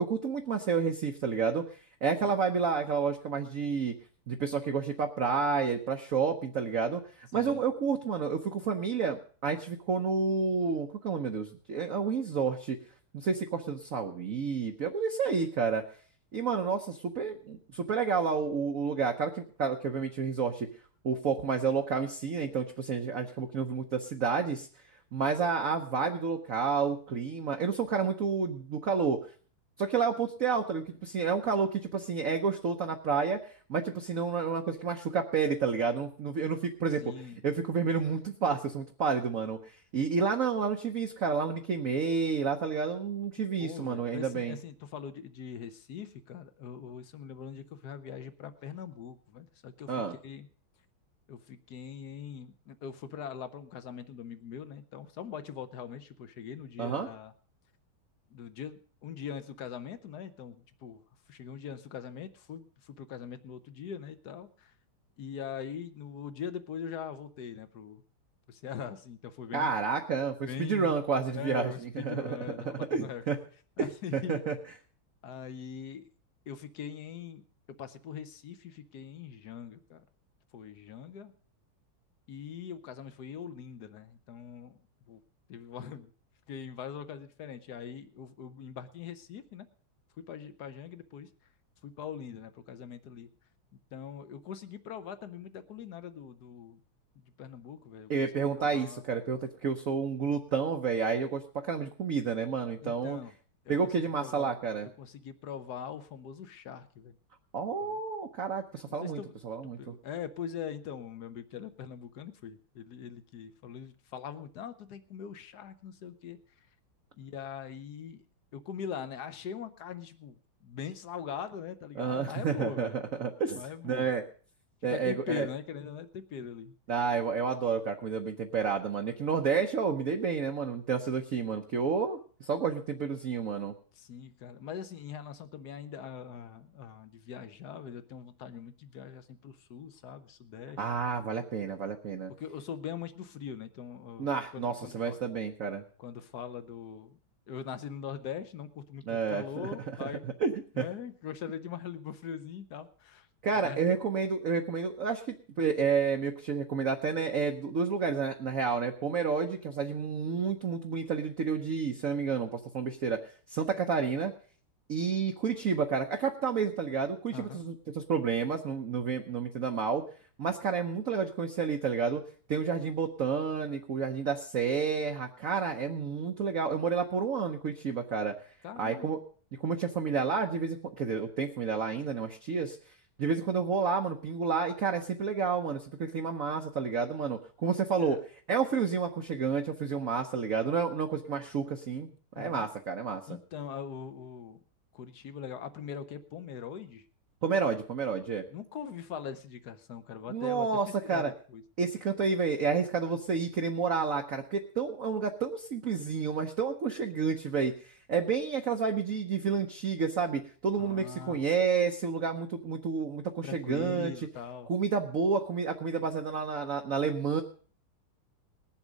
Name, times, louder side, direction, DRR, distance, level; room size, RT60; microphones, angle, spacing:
voice 1, 0.0-1.6 2.0-3.9 4.3-12.8 13.1-15.8 16.3-20.7 21.0-24.7 25.1-29.2 29.8-37.1 37.4-39.6 39.9-44.6 49.9-50.1 56.8-57.1 69.5-72.5 72.9-73.4 73.8-73.9 74.1-74.5 98.1-103.2 103.7-104.9 107.5-109.9 122.0-124.2 124.8-125.5 126.9-133.7 140.8-142.3 144.2-145.8 149.1-150.9 153.4-164.3 164.9-170.0 170.4-172.2 172.5-178.4 178.8-179.2 179.6-182.8 183.2-188.2 188.5-192.1 192.4-193.2 197.4-198.4 200.3-201.3 201.8-214.1 214.7-217.4, right 5 dB, 55° right, 4 dB, 0.9 m, -30 dB
voice 2, 37.0-37.4 43.6-49.9 50.2-50.5 51.3-57.3 58.3-61.0 61.3-64.7 65.2-68.0 68.5-69.7 70.5-70.9 71.3-73.2 73.8-74.4 75.2-76.1 76.5-77.4 77.8-80.1 80.5-81.3 82.3-84.8 85.1-85.2 85.5-86.1 86.5-89.7 90.2-91.3 91.8-93.3 93.9-96.8 97.4-98.1 98.6-99.0 102.8-103.3 103.7-103.8 104.2-104.5 104.8-107.1 107.8-108.0 109.0-109.4 109.8-116.4 117.2-118.2 118.5-120.3 120.6-123.0 123.6-124.1 124.9-126.7 134.0-140.9 142.4-145.2 146.0-147.2 147.5-150.4 150.7-153.3 153.6-153.8 167.3-167.6 178.6-179.1 187.9-188.2 192.4-192.7 193.3-194.6 194.9-197.0 198.5-201.6 210.8-211.4 213.4-214.7, left 8 dB, 60° left, 12 dB, 1.1 m, -42 dB
20.0 x 7.3 x 5.1 m, 0.43 s
omnidirectional pair, 2.4 m